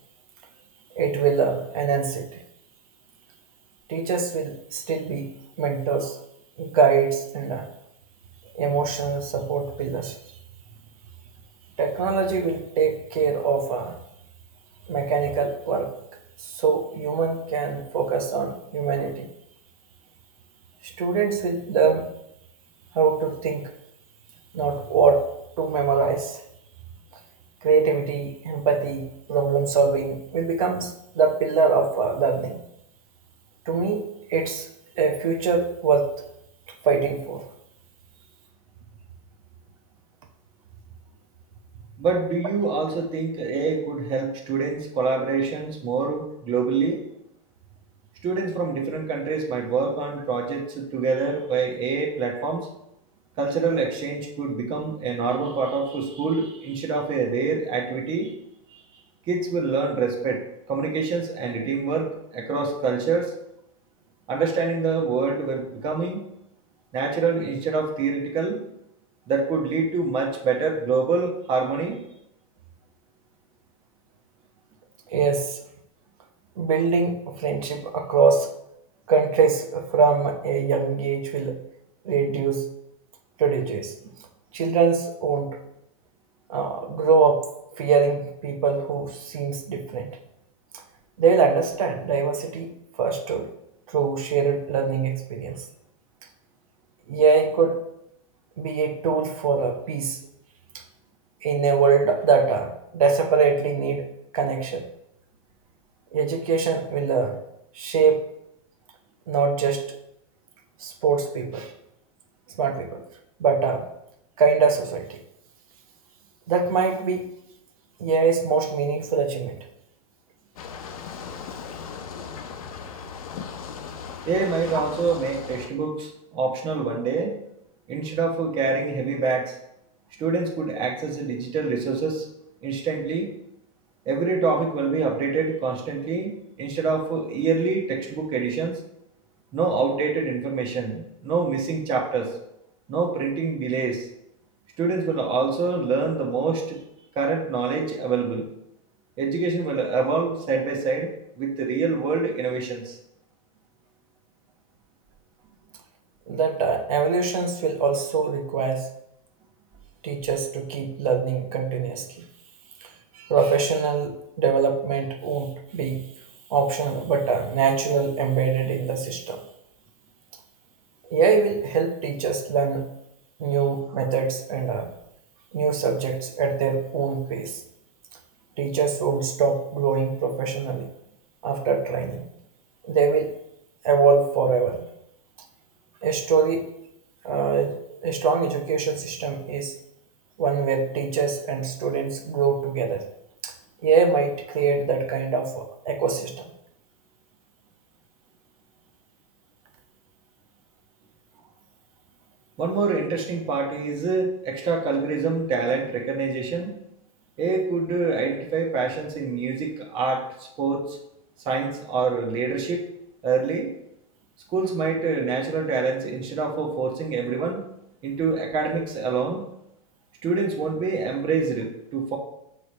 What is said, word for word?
It will uh, enhance it. Teachers will still be mentors, guides, and uh, emotional support pillars. Technology will take care of uh, mechanical work so human can focus on humanity. Students will learn how to think, not what to memorize. Creativity, empathy, problem solving will become the pillar of uh, learning. To me, it's a future worth fighting for. But do you also think A I could help students' collaborations more globally? Students from different countries might work on projects together by A I platforms. Cultural exchange could become a normal part of school instead of a rare activity. Kids will learn respect, communications, and teamwork across cultures. Understanding the world will becoming natural instead of theoretical. That could lead to much better global harmony. Yes, building friendship across countries from a young age will reduce prejudice. Children won't uh, grow up fearing people who seems different. They will understand diversity first through shared learning experience. A I could be a tool for uh, peace in a world that uh, desperately need connection. Education will uh, shape not just sports people, smart people, but uh, kinder society. That might be A I's most meaningful achievement. They might also make textbooks optional one day. Instead of carrying heavy bags, students could access digital resources instantly. Every topic will be updated constantly instead of yearly textbook editions. No outdated information, no missing chapters, no printing delays. Students will also learn the most current knowledge available. Education will evolve side by side with real world innovations. That uh, evolutions will also require teachers to keep learning continuously. Professional development won't be optional but uh, natural embedded in the system. A I will help teachers learn new methods and uh, new subjects at their own pace. Teachers won't stop growing professionally after training. They will evolve forever. A story, uh, a strong education system is one where teachers and students grow together. A I might create that kind of uh, ecosystem. One more interesting part is uh, extracurricular talent recognition. A I could uh, identify passions in music, art, sports, science, or leadership early. Schools might uh, natural talents instead of uh, forcing everyone into academics alone. Students won't be embraced to focus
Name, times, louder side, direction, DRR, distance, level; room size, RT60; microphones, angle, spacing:
voice 1, 1.0-2.3 3.9-5.3 5.6-6.2 6.6-7.7 8.5-10.2 11.8-14.0 14.9-15.9 16.4-19.3 20.8-22.1 22.9-23.7 24.5-25.2 25.6-26.4 27.6-32.6 33.7-34.0 34.3-34.7 35.0-36.1 36.8-37.4 75.1-75.6 76.6-78.5 79.1-81.6 82.0-82.7 83.4-83.9 84.5-85.6 86.5-87.4 87.7-90.2 91.2-92.7 93.0-93.5 93.9-95.7 97.1-97.8 98.6-100.2 100.7-100.8 101.4-104.1 104.3-104.8 106.1-107.4 107.7-108.2 109.3-110.0 110.8-111.7 112.6-113.0 113.4-113.9 114.4-115.2 116.5-117.3 118.0-119.6 156.3-158.9 160.0-162.2 162.8-166.1 166.5-169.4 171.1-172.9 173.4-174.9 175.5-177.6 178.6-180.9 181.4-182.3 182.8-183.3 183.8-184.9 186.0-186.7 187.2-189.7 190.4-193.0 193.4-193.5 193.8-196.5, right 5 dB, 80° right, 4 dB, 0.9 m, -23 dB
voice 2, 42.0-47.0 48.2-52.7 53.4-58.3 58.7-58.8 59.3-60.4 60.7-63.3 64.3-66.2 66.9-68.6 69.3-72.0 124.2-127.4 127.9-129.6 130.2-132.2 132.6-133.3 134.1-138.7 139.5-142.4 142.9-144.1 144.8-146.8 147.1-148.5 149.2-151.1 151.4-153.0 202.6-206.8 207.4-211.0 211.4-212.8 213.2-213.7 214.5-217.6 218.0-219.4 220.2-222.2, right 4 dB, 30° right, 0 dB, 1.0 m, -25 dB
sound 1, 120.6-125.7, left 6 dB, 85° left, 0.7 m, -37 dB
6.7 x 3.3 x 4.2 m, 0.79 s
supercardioid pair, 155°, 18 cm